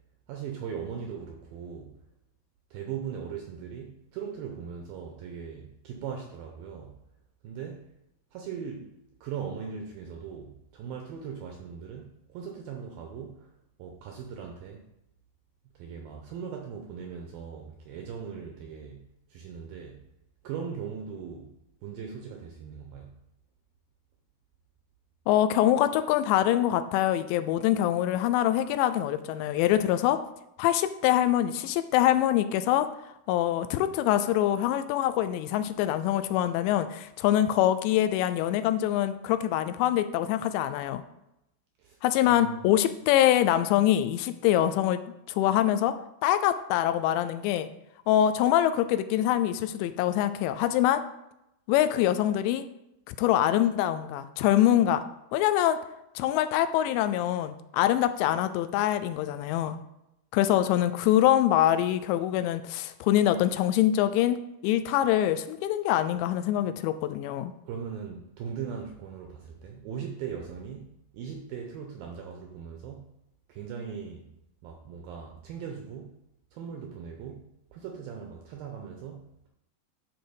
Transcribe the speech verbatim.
사실 저희 어머니도 그렇고 대부분의 어르신들이 트로트를 보면서 되게 기뻐하시더라고요. 근데 사실 그런 어머니들 중에서도 정말 트로트를 좋아하시는 분들은 콘서트장도 가고 어, 가수들한테 되게 막 선물 같은 거 보내면서 이렇게 애정을 되게 주시는데 그런 경우도 문제의 소지가 될 수 있는 건가요? 어, 경우가 조금 다른 것 같아요. 이게 모든 경우를 하나로 해결하기는 어렵잖아요. 예를 들어서 팔십 대 할머니, 칠십 대 할머니께서 어, 트로트 가수로 활동하고 있는 이십, 삼십 대 남성을 좋아한다면 저는 거기에 대한 연애 감정은 그렇게 많이 포함되어 있다고 생각하지 않아요. 하지만 음, 오십 대 남성이 이십 대 여성을 좋아하면서 딸 같다라고 말하는 게, 어, 정말로 그렇게 느끼는 사람이 있을 수도 있다고 생각해요. 하지만 왜 그 여성들이 그토록 아름다운가, 젊은가? 왜냐면 정말 딸뻘이라면 아름답지 않아도 딸인 거잖아요. 그래서 저는 그런 말이 결국에는 본인의 어떤 정신적인 일탈을 숨기는 게 아닌가 하는 생각이 들었거든요. 그러면은 동등한 조건으로 봤을 때 오십 대 여성이 이십 대 트로트 남자 가수를 보면서 굉장히 막 뭔가 챙겨주고 선물도 보내고 콘서트장을 막 찾아가면서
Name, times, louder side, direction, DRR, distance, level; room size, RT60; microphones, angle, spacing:
voice 1, 0.3-1.9 2.7-7.0 7.4-7.9 8.3-8.9 9.2-13.5 13.8-14.8 15.8-20.1 20.4-21.5 21.8-23.2 41.8-42.0 42.3-42.8 67.7-73.1 73.5-74.3 74.6-76.2 76.5-79.5, right 7 dB, 85° right, 2 dB, 2.1 m, -39 dB
voice 2, 25.3-30.2 30.6-32.9 33.3-41.0 42.0-45.9 46.2-47.7 48.1-51.0 51.7-52.7 53.1-55.0 55.3-55.8 56.2-59.8 60.3-67.5, left 12 dB, 90° left, 11 dB, 2.9 m, -24 dB
11.5 x 3.9 x 5.2 m, 0.85 s
omnidirectional pair, 5.1 m